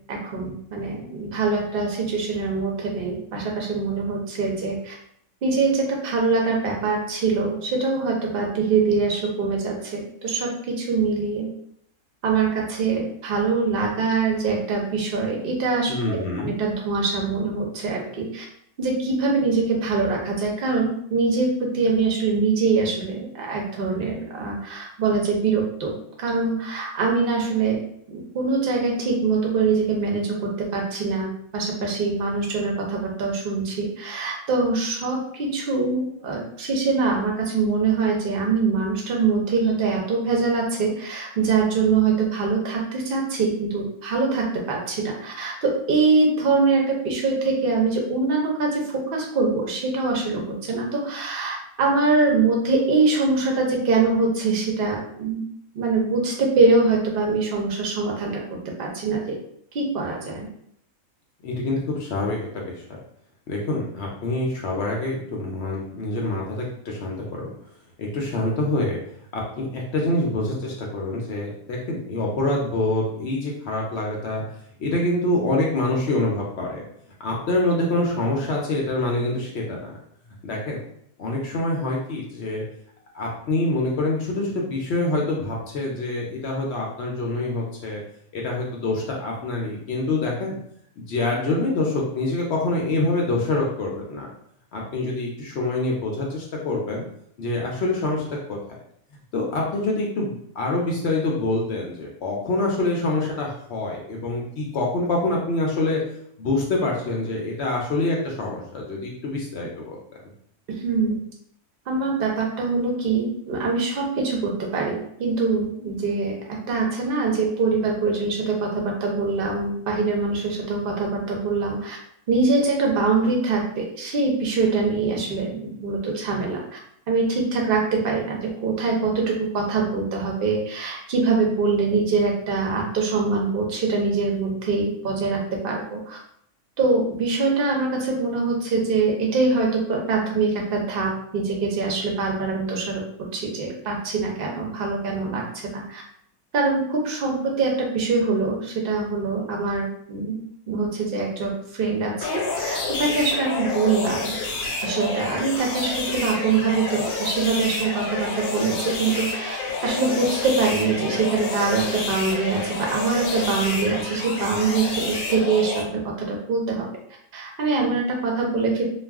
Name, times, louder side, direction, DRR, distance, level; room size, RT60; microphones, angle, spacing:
voice 1, 0.1-4.9 5.4-11.5 12.2-18.4 18.8-27.8 28.1-55.4 55.7-59.4 59.7-60.5 110.8-111.2 111.9-116.3 116.7-122.0 122.3-126.6 127.1-136.2 136.8-146.0 146.5-150.4 150.7-159.6 159.8-166.8 167.3-168.8, right 4 dB, 50° right, 0 dB, 0.7 m, -23 dB
voice 2, 15.9-16.5 61.4-62.5 62.9-63.0 63.5-67.5 68.0-69.0 69.3-74.4 74.8-76.8 77.2-79.9 80.4-80.8 81.2-82.6 83.1-88.0 88.3-90.5 91.0-94.3 94.7-97.0 97.4-98.6 99.3-106.0 106.4-110.0, left 2 dB, 65° left, -1 dB, 0.7 m, -26 dB
sound 1, 152.2-165.8, left 3 dB, 85° left, 1.1 m, -29 dB
2.4 x 2.3 x 3.4 m, 0.69 s
omnidirectional pair, 1.6 m